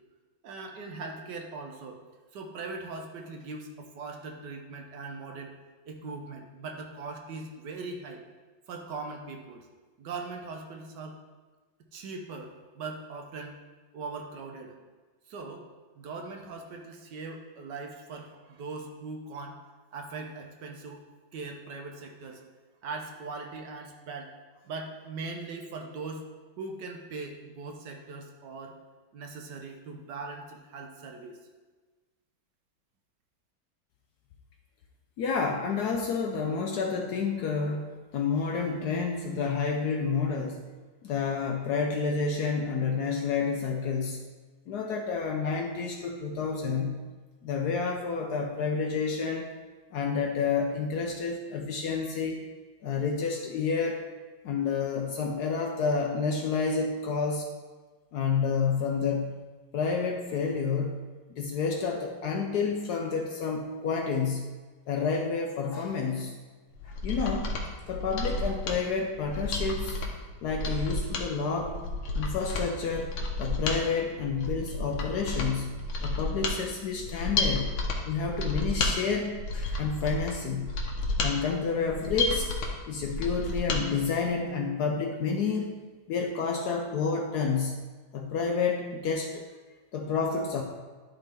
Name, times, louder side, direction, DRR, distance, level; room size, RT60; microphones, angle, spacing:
voice 1, 0.4-2.0 2.3-5.5 5.9-8.2 8.7-9.7 10.0-11.2 11.9-13.6 13.9-14.7 15.3-15.6 16.0-19.6 19.9-21.0 21.3-22.4 22.8-24.3 24.6-26.3 26.6-28.8 29.1-31.4, right 3 dB, 65° right, 3 dB, 1.3 m, -40 dB
voice 2, 35.2-40.6 41.0-44.2 44.7-47.0 47.4-49.5 49.9-52.4 52.8-54.0 54.4-57.5 58.1-59.3 59.7-61.1 61.4-64.5 64.9-66.4 66.8-67.6 67.9-70.0 70.4-71.8 72.1-73.1 73.4-77.7 78.1-80.7 81.2-82.5 82.9-85.7 86.1-87.8 88.1-89.4 89.9-90.6, left 5 dB, 70° left, 2 dB, 1.0 m, -29 dB
Mechanisms, 66.7-83.8 84.2-84.3, left 2 dB, 85° left, 1.7 m, -32 dB
11.5 x 3.9 x 3.3 m, 1.3 s
omnidirectional pair, 2.1 m